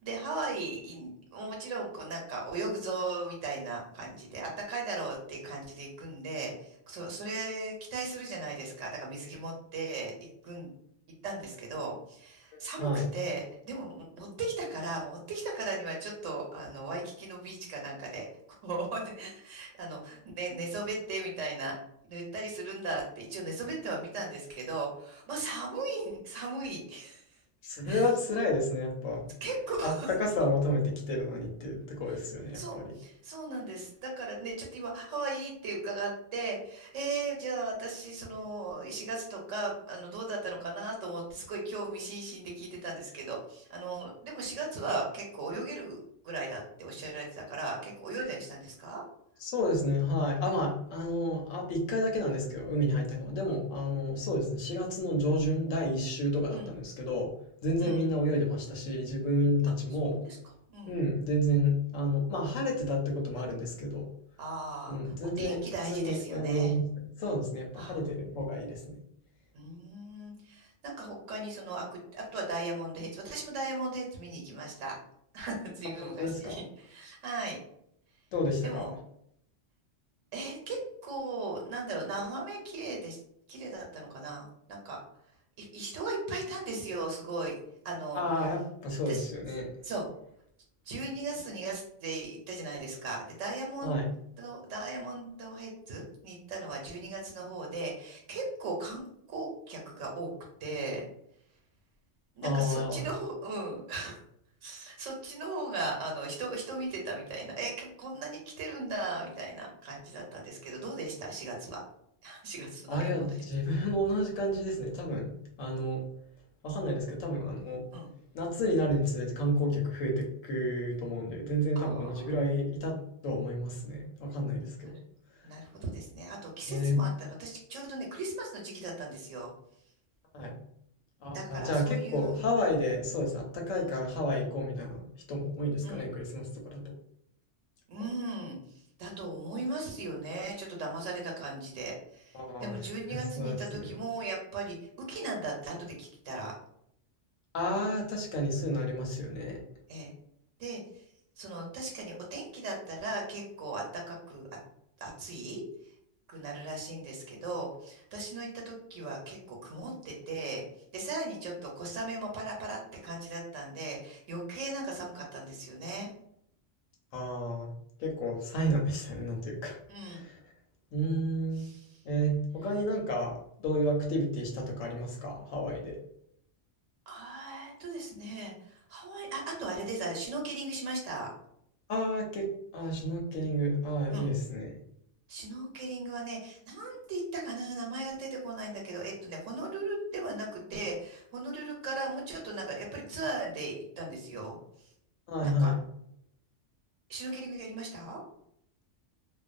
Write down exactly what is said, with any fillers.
で、ハワイもちろんこうなんか泳ぐぞみたいな感じで、あったかいだろうっていう感じで行くんで、そ、それ期待するじゃないですか。だから水着持って行くん、行ったんですけど、寒くはい。て、でも持ってきたから、持ってきたからにはちょっと、あの、ワイキキのビーチかなんかで、こう、ね、あの、ね、寝そべってみたいな、塗ったりするんだって、一応寝そべっては見たんですけど、まあ寒い、寒い。それは辛いですね。やっぱ、結構あったかさを求めてきてるのにっていうところですよね、やっそう、ぱり。そうなんです。だからね、ちょっと今、ハワイって伺って、えー、じゃあ私、その、しがつとか、あの、どうだったのかなと思って、すごい興味津々で聞いてたんですけど、あの、でもしがつは結構泳げるぐらいだっておっしゃられてたから、結構泳いだりしたんですか？そうですね、はい。あ、まあ、あの、あ、いっかいだけなんですけど、海に入ったのは。でも、あの、そうですね、しがつの上旬、だいいっ週とかだったんうん、ですけど、全然みんうん。な泳いでましたし、自分たあ、ちも、そうですか。うん。うん、全然、あの、まあ、晴れてたってこともあるんですけど、うああ、ん、お全然天気大事です普通によね。泳いでました。そうですね、やっぱ晴れてる方がいいですね。うーん。なんか他にそのアク、あとはダイヤモンドヘッズ。私もダイヤモンドヘッズ見に行きました。ずいあ、ぶん本当ですか？昔に。はい。どうでしたか？でも、えー結構、なんだろう、眺め綺麗でし、綺麗だったのかな。なんか、い人がいっぱいいたんですよ、すごい。あの、ああー、やっぱそうです私、よね。そう、じゅうにがつとにがつって言ったじゃないですか。で、ダイヤモンはい。ド、ダイヤモンドヘッズに行ったのはじゅうにがつの方で、結構観光客が多くて、なんかそっちの方、あうん、そっちの方が、あの、人、人見てたみたいな、え、こんなに来てるんだ、みたいな感じだったんですけど、どうでした ?し 月は。しがつのあ、ダイあ、いや、ヤモンドヘッ自分も同じ感じですね。多分、あの、わかんないですけど、多分、あの、ズ。うん。夏になるにつれて観光客増えていくと思うんで、全然多分同じぐらあいいたとは思いますね。わかんないですけど。あ、なるほどですね。あと季節もあっね。たの。私、ちょうどね、クリスマスの時期だったんですよ。はい。ああ、だからじゃあ結そういう、構ハワイで、そうです、あったかいからハワイ行こうみたいな人も多いんですかね、うん、クリスマスとかだと。うん、だと思いますよね。ちょっと騙された感じで。ああ、でも12月にそうですね。に行った時も、やっぱり雨季なんだって後で聞いたら、ああ、確かにそういうのありますよね。ええ。で、その確かにお天気だったら結構暖かく、あ、暑いくなるらしいんですけど、私の行った時は結構曇ってて、で、さらにちょっと小雨もパラパラって感じだったんで、余計なんか寒かったんですよね。ああ、結構サイナでしたね、なんというか。うん。うーん。えー他になんかどういうアクティビティしたとかありますか、ハワイで。あーえっとですね、ハワイ、あ、あとあれです、あれシュノーケリングしました。ああ、け、あー、シュノーケリング。ああ、いいでうん。すね。シュノーケリングはね、なんて言ったかな、名前が出てこないんだけど、えっとね、ホノルルではなくて、ホノルルからもうちょっとなんか、やっぱりツアーで行ったんですよ。はいなんか、はい。シュノーケリングやりました？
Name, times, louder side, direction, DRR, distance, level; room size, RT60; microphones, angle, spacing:
voice 1, 0.0-10.1 10.4-10.7 11.2-18.3 18.6-21.8 22.1-27.2 27.8-28.1 29.4-30.1 32.1-32.2 32.5-46.0 46.2-49.0 56.5-56.7 57.8-58.1 60.0-60.4 60.7-60.9 64.4-66.7 67.7-68.0 69.5-75.0 75.3-77.6 78.6-78.9 80.3-83.2 83.5-85.0 85.6-87.6 87.8-88.5 88.9-89.2 89.8-90.1 90.9-94.0 94.4-100.3 100.6-101.0 102.3-104.2 104.6-111.8 112.2-113.3 117.9-118.1 121.8-122.3 124.9-125.0 125.4-129.5 131.3-132.4 133.7-133.9 135.8-136.0 137.9-146.5 149.9-150.1 150.6-151.0 151.4-154.5 155.0-155.6 156.3-160.6 160.9-166.1 169.9-170.2 171.5-172.0 177.1-181.3 184.1-184.3 185.3-194.6 195.4-195.7 197.1-198.2, right 2 dB, 85° right, 0 dB, 1.1 m, -37 dB
voice 2, 27.6-29.3 29.8-29.9 30.2-33.0 49.4-57.3 57.6-60.2 60.9-64.1 64.9-65.6 65.9-66.9 67.2-69.0 76.0-76.6 78.3-78.9 88.1-89.7 93.8-94.1 102.4-103.1 112.9-115.3 115.6-116.0 116.6-117.8 118.3-125.0 126.7-127.0 130.3-130.6 131.2-136.9 142.3-142.8 143.3-143.9 147.5-149.6 167.1-167.7 168.0-169.8 170.1-170.4 170.9-171.7 172.0-176.0 181.9-184.8 195.3-195.8, equal, 90° left, 0 dB, 1.1 m, -31 dB
2.4 x 2.2 x 2.4 m, 0.71 s
omnidirectional pair, 1.3 m